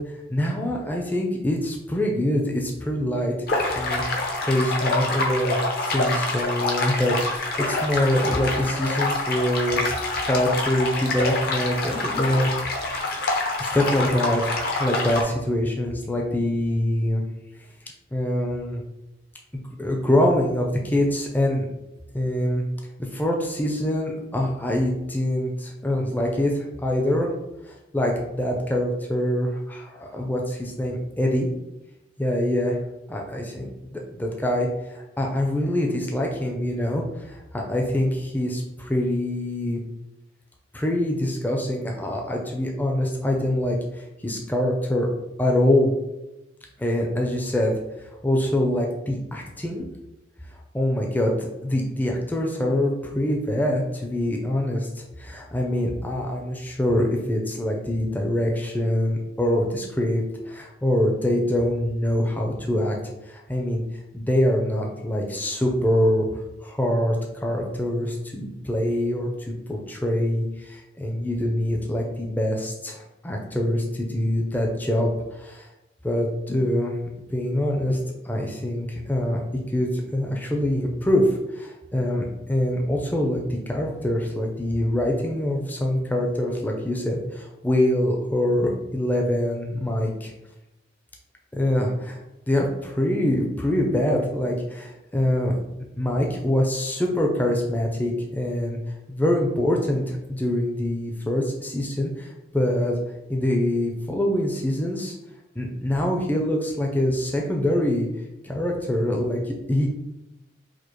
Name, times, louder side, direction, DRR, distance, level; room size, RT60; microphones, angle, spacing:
voice 1, 0.3-3.3 3.7-5.6 5.9-9.8 10.3-12.5 12.8-17.2 18.1-18.8 19.8-21.7 22.1-22.6 23.0-27.3 27.6-31.5 32.2-32.8 33.1-39.8 40.7-45.1 45.4-45.9 46.8-47.7 48.2-49.9 50.7-63.0 63.3-63.8 64.1-66.3 66.6-75.1 75.4-75.7 76.0-76.9 77.3-78.0 78.2-79.4 79.7-90.3 91.5-92.2 92.5-95.5 96.0-98.8 99.1-103.0 103.3-105.2 105.6-108.1 108.4-109.9, left 1 dB, 10° left, 0 dB, 0.4 m, -24 dB
sound 1, 3.5-15.2, left 2 dB, 50° left, 0.6 m, -26 dB
4.8 x 2.0 x 2.9 m, 0.94 s
head